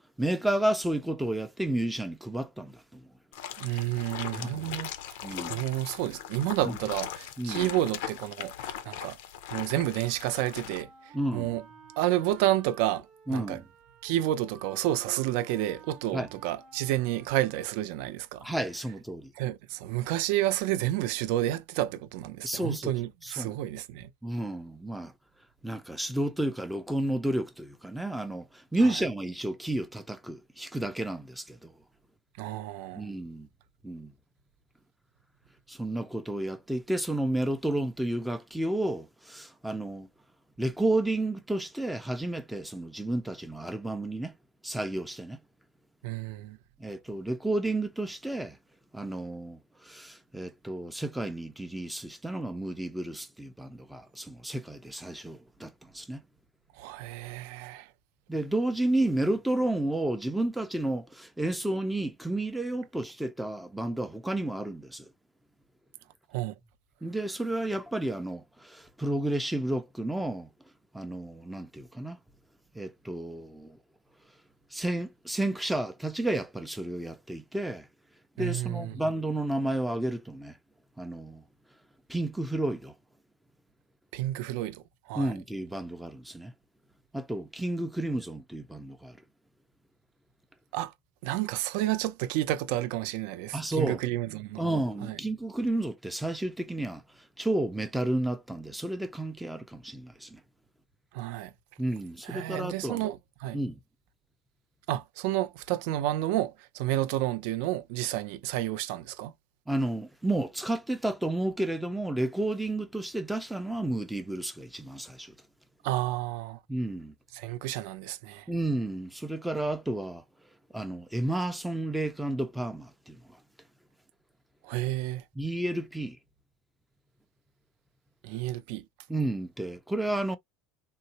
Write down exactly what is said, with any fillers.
メーカーがそういうことをやってミュージシャンに配ったんだと思う。うーん、なるほど。うん、そうですか。今だったらキーボードってこのなんかもう全部電子化されてて、うん、もうあるボタンとかなんかキーボードとかを操作するだけで音とか自然に変えたりするじゃないですか。はい、はい、その通り。そう、昔はそれ全部手動でやってたってことなんですね。そうそう、本当にすごいですね。うん、まあなんか手動というか録音の努力というかね、あのミュージシャンは一応キーを叩く、弾くだけなんですけど、ああ、うんうん、そんなことをやっていて、そのメロトロンという楽器をあのレコーディングとして初めてその自分たちのアルバムにね採用してね、うん、えーとレコーディングとしてあのえっと、世界にリリースしたのがムーディーブルースっていうバンドがその世界で最初だったんですね。へー。で同時にメロトロンを自分たちの演奏に組み入れようとしてたバンドは他にもあるんです。うん、でそれはやっぱりあのプログレッシブロックのあのなんていうかなえっと先駆者たちがやっぱりそれをやっていて。でそのバンドの名前を挙げるとね、あのピンク・フロイドピンク・フロイド、はい、うん、っていうバンドがあるんですね。あとキング・クリムゾンっていうバンドがある。あ、なんかそれはちょっと聞いたことあるかもしれないです。あ、そう。キング・クリムゾンの、うん、はい、キング・クリムゾンって最終的には超メタルになったんで、それで関係あるかもしれないですね。はい、うん、それからあと、その、はい、うん、あ、そのふたつのバンドもそのメロトロンっていうのを実際に採用したんですか？あのもう使ってたと思うけれども、レコーディングとして出したのはムーディーブルースが一番最初だった。ああ、うん、先駆者なんですね。うん、それからあとはあのエマーソン・レイク&パーマーっていうのがあって、へえ、イーエルピー イーエルピー、うん、ってこれはあの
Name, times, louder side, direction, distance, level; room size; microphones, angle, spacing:
voice 1, 0.2-3.0 4.3-4.8 5.2-5.7 6.6-6.8 7.4-7.7 11.1-11.5 13.3-13.6 16.1-16.3 18.4-19.3 22.4-22.9 23.2-23.5 24.2-25.1 25.6-31.7 33.0-33.5 33.8-34.1 35.7-40.1 40.6-44.4 44.6-45.4 46.8-48.6 48.9-56.2 58.3-65.1 67.0-70.5 70.9-72.2 72.7-73.8 74.7-77.9 78.4-80.6 81.0-81.4 82.1-82.9 85.1-86.5 87.1-89.2 93.5-94.0 94.6-97.0 97.4-100.4 101.8-103.1 103.5-103.8 109.7-115.3 116.7-117.1 118.5-120.2 120.7-123.2 125.4-126.2 129.1-130.4, right 1 dB, 5° right, 0.4 m, -31 dB
sound 1, 3.3-10.8, left 10 dB, 75° left, 0.5 m, -40 dB
voice 2, 3.6-4.9 5.5-9.2 9.5-10.9 11.3-11.6 12.0-13.6 14.0-18.5 19.4-24.1 32.4-33.1 46.0-46.6 56.8-57.9 66.3-66.5 78.4-79.0 84.1-84.8 85.1-85.3 90.7-90.9 91.2-95.2 101.1-101.5 102.2-103.6 104.9-109.3 115.8-116.6 117.3-118.5 124.6-125.2 128.2-128.8, right 14 dB, 60° right, 0.5 m, -30 dB
Wind instrument woodwind instrument, 10.0-18.1, right 7 dB, 30° right, 0.8 m, -52 dB
3.8 x 2.0 x 2.8 m
supercardioid pair, 170°, 0 cm